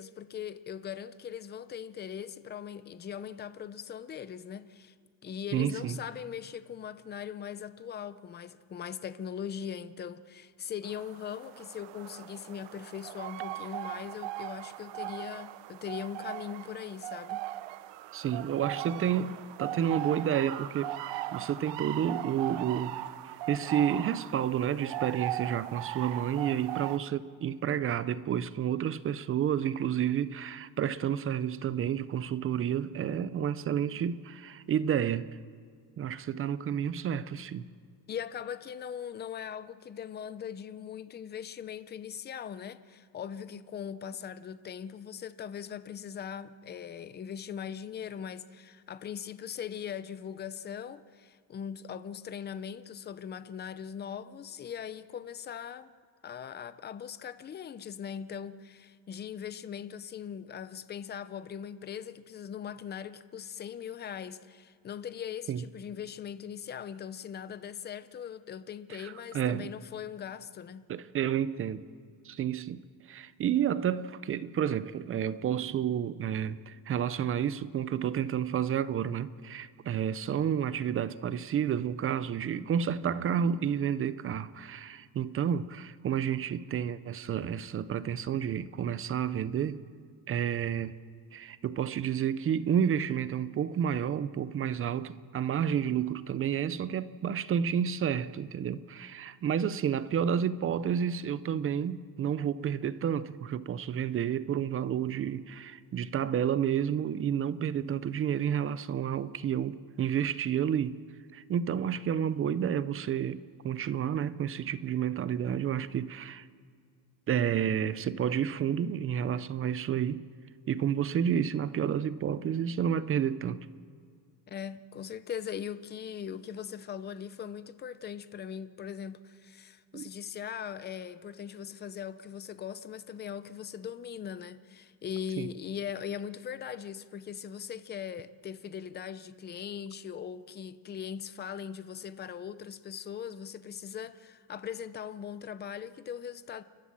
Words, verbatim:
porque eu garanto que eles vão ter interesse pra, aumen- de aumentar a produção deles, né? E eles Sim, não sim. sabem mexer com um maquinário mais atual, com mais, com mais tecnologia. Então, seria um ramo que, se eu conseguisse me aperfeiçoar um pouquinho mais, eu, eu acho que eu teria, eu teria um caminho por aí, sabe? Sim, eu acho que você tem, tá tendo uma boa ideia, porque você tem todo o, o- esse respaldo, né, de experiência já com a sua mãe, e aí para você empregar depois com outras pessoas, inclusive prestando serviço também de consultoria, é uma excelente ideia. Eu acho que você está no caminho certo, sim. E acaba que não, não é algo que demanda de muito investimento inicial, né? Óbvio que com o passar do tempo você talvez vai precisar é, investir mais dinheiro, mas a princípio seria a divulgação, um- alguns treinamentos sobre maquinários novos e aí começar a, a a buscar clientes, né? Então, de investimento assim, ah, você pensa, ah, vou abrir uma empresa que precisa de um maquinário que custa cem mil reais. Não teria esse tipo de Sim. investimento inicial. Então, se nada der certo, eu, eu tentei, mas também não É, foi um gasto, né? eu entendo. Sim, sim. E até porque, por exemplo, é, eu posso é, relacionar isso com o que eu estou tentando fazer agora, né? É, são atividades parecidas, no caso de consertar carro e vender carro. Então, como a gente tem essa, essa pretensão de começar a vender, é, eu posso te dizer que o investimento é um pouco maior, um pouco mais alto, a margem de lucro também é, só que é bastante incerto, entendeu? Mas assim, na pior das hipóteses, eu também não vou perder tanto, porque eu posso vender por um valor de, de tabela mesmo e não perder tanto dinheiro em relação ao que eu investi ali. Então, acho que é uma boa ideia você continuar, né, com esse tipo de mentalidade. Eu acho que é, você pode ir fundo em relação a isso aí. E como você disse, na pior das hipóteses, você não vai perder tanto. É, com certeza. E o que, o que você falou ali foi muito importante para mim. Por exemplo, você disse, ah, é importante você fazer algo que você gosta, mas também algo que você domina, né? E, e, Sim, é, e é muito verdade isso, porque se você quer ter fidelidade de cliente ou que clientes falem de você para outras pessoas, você precisa apresentar um bom trabalho que dê o resultado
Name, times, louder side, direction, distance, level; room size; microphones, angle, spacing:
voice 1, 0.0-4.9 5.2-17.5 38.1-55.9 56.2-70.9 124.5-146.6, left 8 dB, 20° left, 0.5 m, -40 dB
voice 2, 5.5-6.0 18.1-23.0 23.2-35.4 36.0-37.7 65.5-65.6 68.9-69.7 70.9-71.8 72.2-89.8 90.3-91.0 91.3-111.0 111.3-116.5 117.3-120.3 120.7-123.7 129.9-130.1 135.4-135.5, right 9 dB, 30° right, 0.4 m, -30 dB
sound 1, 10.8-27.0, right 15 dB, 65° right, 0.7 m, -39 dB
29.5 x 12.5 x 7.5 m
cardioid pair, 170°, 47 cm